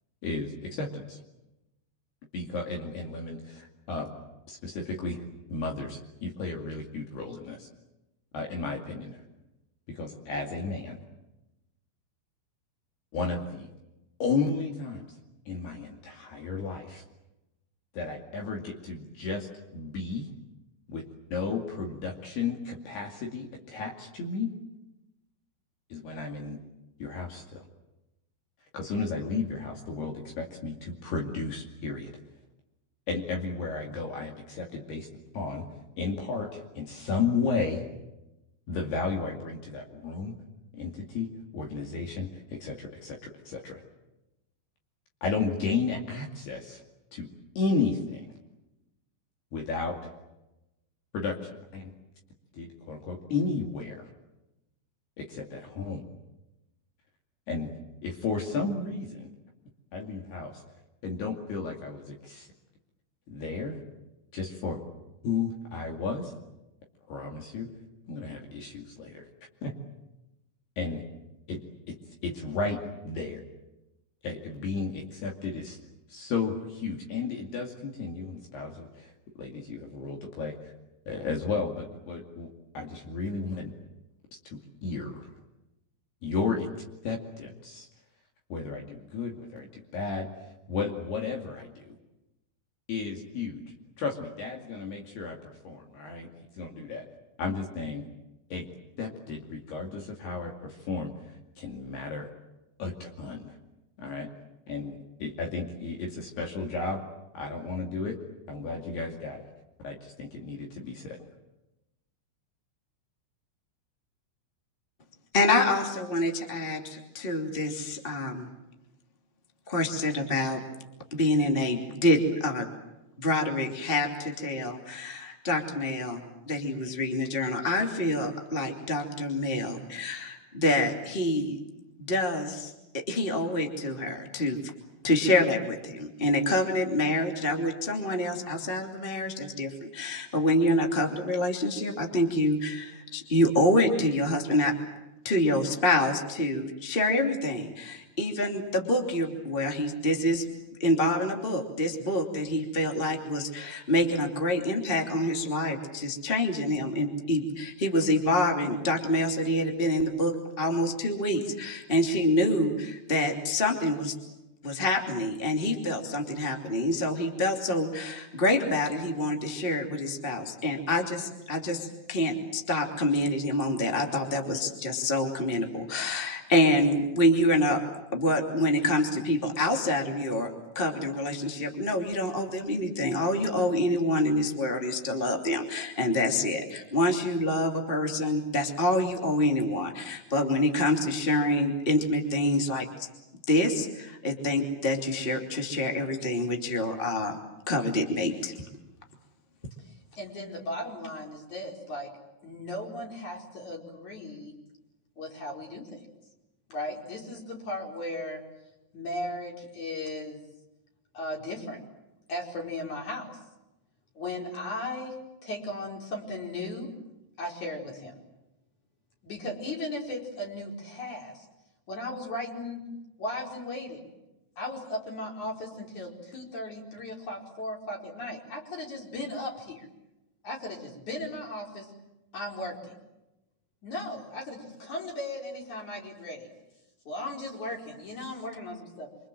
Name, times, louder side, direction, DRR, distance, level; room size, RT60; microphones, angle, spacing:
voice 1, 0.2-1.2 2.3-4.1 4.5-5.2 5.5-7.7 8.3-9.2 9.9-11.0 13.1-13.7 14.2-15.2 15.5-17.0 17.9-20.3 20.9-21.1 21.3-24.5 25.9-26.6 27.0-27.6 28.7-32.1 33.1-35.1 35.3-35.7 36.0-37.9 38.7-40.3 40.7-43.8 45.2-46.8 47.1-47.3 47.6-48.2 49.5-50.0 51.1-51.9 52.5-54.1 55.2-56.0 57.5-57.7 58.0-59.3 59.9-60.6 61.0-62.5 63.3-63.8 64.3-64.8 65.2-66.3 67.1-67.7 68.1-69.3 69.6-69.7 70.8-71.0 71.5-71.6 71.9-73.4 74.2-75.8 76.1-79.1 79.4-80.7 81.1-82.5 82.7-83.7 84.8-85.3 86.2-86.7 87.0-87.9 88.5-92.0 92.9-93.6 94.0-95.4 95.6-97.1 97.4-98.0 98.5-98.7 99.0-101.1 101.6-102.3 102.8-103.5 104.0-104.3 104.7-107.0 107.3-108.2 108.5-109.5 109.8-111.2, left 4 dB, 55° left, 1 dB, 4.1 m, -33 dB
voice 2, 115.3-118.5 119.7-120.6 121.1-122.7 123.2-126.2 126.5-131.6 132.0-134.6 135.0-144.7 145.2-150.5 150.8-164.1 164.6-177.8 178.1-193.1 193.5-197.4 197.7-198.6, left 1 dB, 20° left, 3 dB, 1.6 m, -27 dB
voice 3, 199.9-202.1 202.4-204.5 205.2-206.0 206.7-208.4 208.9-210.4 211.1-211.8 212.3-213.4 214.1-215.2 215.4-216.9 217.4-218.1 219.2-221.5 221.9-222.8 223.2-224.1 224.6-229.9 230.4-231.9 232.3-233.0 233.8-236.5 237.1-239.1, left 1 dB, 35° left, 1 dB, 5.8 m, -36 dB
27.5 x 26.0 x 7.8 m, 0.95 s
omnidirectional pair, 6.0 m